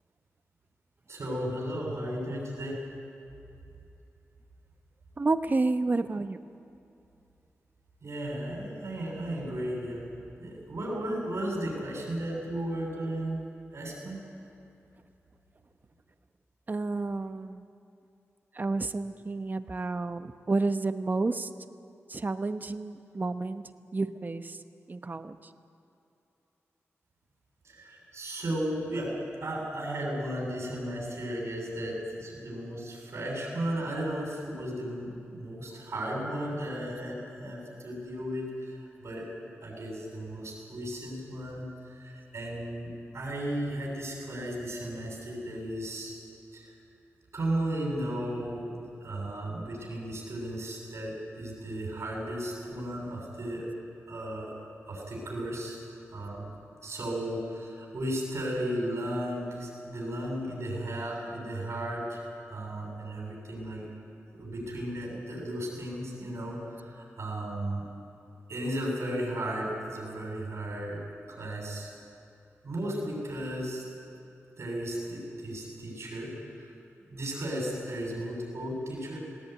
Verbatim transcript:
So, hello, how are you doing today? I'm okay. What about you? Yeah, I, I, I agree with you. Uh, What, what was the question that you were gonna ask me? Um, I was thinking about what is the most challenging moment you faced in college? So, yeah, I, I had one this semester, I guess that is the most fresh one. I don't know if it was the m- most hard one that I ha- have to deal with, but I guess the most recent one. And I had this class this semester that is commonly know uh, between the students that is the hardest one of the uh, of the course. Um, so we study lungs, the lung, the heart, the heart, um, and everything like between that, th- those things, you know. Um, and it's a very hard, it's a very hard class, most because there is th- this teacher this class there is multiple teacher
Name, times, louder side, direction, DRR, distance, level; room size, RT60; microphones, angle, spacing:
voice 1, 1.1-2.8 8.0-10.0 10.4-13.4 13.7-14.2 27.6-29.1 29.4-39.3 39.6-46.1 46.5-46.7 47.3-53.6 54.1-54.5 54.9-55.8 56.1-56.5 56.8-62.2 62.5-63.8 64.3-67.8 68.5-71.0 71.3-71.9 72.6-73.8 74.6-76.7 77.1-79.2, right 1 dB, 65° right, -3 dB, 7.1 m, -35 dB
voice 2, 5.2-6.4 16.7-17.6 18.5-21.5 22.1-23.6 23.9-24.6 24.9-25.4, right 3 dB, 35° right, 10 dB, 0.9 m, -30 dB
19.5 x 18.0 x 9.3 m, 2.7 s
wide cardioid pair, 95°, 5 cm